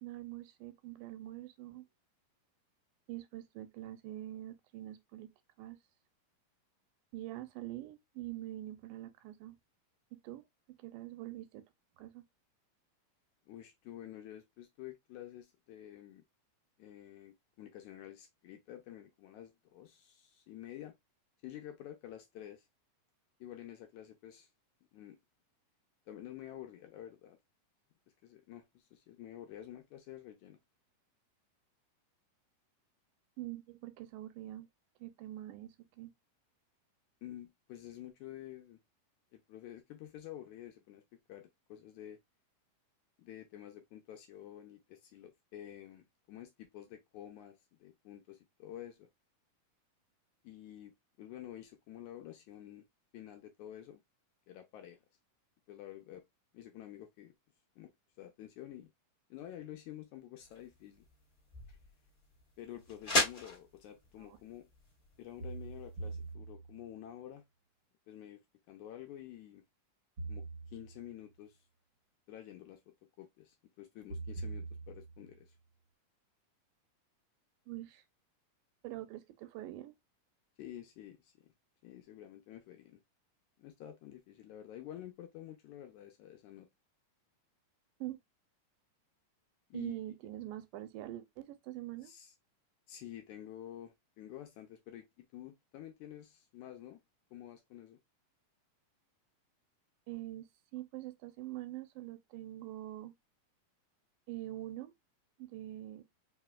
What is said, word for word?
No almorcé, compré almuerzo y después tuve clase de doctrinas políticas. Y ya salí y me vine para la casa. ¿Y tú? ¿A qué horas volviste a tu casa? Uy, tú, bueno, yo después tuve clases de eh, comunicación oral escrita, terminé como a las dos y media. Sí, llegué por acá a las tres. Igual en esa clase, pues, mm, también es muy aburrida, la verdad. Es que, se- no, esto sí es muy aburrida, es una clase de relleno. Mm, ¿Y por qué es aburrida? ¿Qué tema es o qué? Mm, Pues es mucho de... El profe, es que el profe es aburrido y se pone a explicar cosas de, de temas de puntuación y de estilo, eh, ¿cómo es? Tipos de comas, de puntos y todo eso. Y pues bueno, hizo como la evaluación final de todo eso, que era parejas. Y pues la verdad, me hice con un amigo que pues como que prestaba atención y no, y ahí lo hicimos, tampoco estaba difícil. Pero el profe se demoró, o sea, tomó como, era hora y media la clase, duró como una hora, pues me iba explicando algo y como quince minutos trayendo las fotocopias. Entonces tuvimos quince minutos para responder eso. Uy, ¿pero crees que te fue bien? Sí, sí, sí, sí, seguramente me fue bien. No estaba tan difícil, la verdad. Igual no importa mucho, la verdad, esa, esa nota. Mm, ¿Y Y tienes más parciales esta semana? s- sí, tengo, tengo bastantes, pero ¿y, y tú, tú también tienes más, ¿no? ¿Cómo vas con eso? Eh, sí, pues esta semana solo tengo eh, uno de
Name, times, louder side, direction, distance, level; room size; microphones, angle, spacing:
voice 1, 0.0-1.9 3.1-5.3 5.6-5.8 7.1-9.6 10.1-10.4 10.8-11.6 12.0-12.2 33.4-34.7 35.0-36.1 64.2-64.4 77.7-78.0 78.8-79.9 88.0-88.2 89.7-92.1 100.1-100.5 100.7-103.1 104.3-104.9 105.4-106.0, right 15 dB, 85° right, 2.2 m, -44 dB
voice 2, 13.5-16.2 16.8-20.9 21.4-22.7 23.4-24.5 24.9-25.2 26.1-27.4 28.2-30.6 37.2-38.8 39.3-41.0 41.3-42.2 43.2-49.1 50.4-52.9 53.1-54.0 54.5-55.0 55.7-56.2 56.5-57.3 57.8-57.9 58.2-58.9 59.3-61.1 61.7-61.8 62.6-64.7 65.2-67.4 68.1-68.4 68.7-69.6 70.3-71.6 72.3-72.8 73.2-75.5 80.6-81.3 81.8-83.0 83.6-86.7 89.7-90.0 92.0-92.3 92.9-97.0 97.3-98.0, left 12 dB, 75° left, 1.8 m, -50 dB
sound 1, 60.4-66.3, left 2 dB, 25° left, 1.0 m, -38 dB
sound 2, 62.7-62.8 65.4-67.0 70.2-71.2 74.1-75.4, right 3 dB, 50° right, 1.0 m, -43 dB
4.9 x 3.0 x 2.3 m
omnidirectional pair, 3.9 m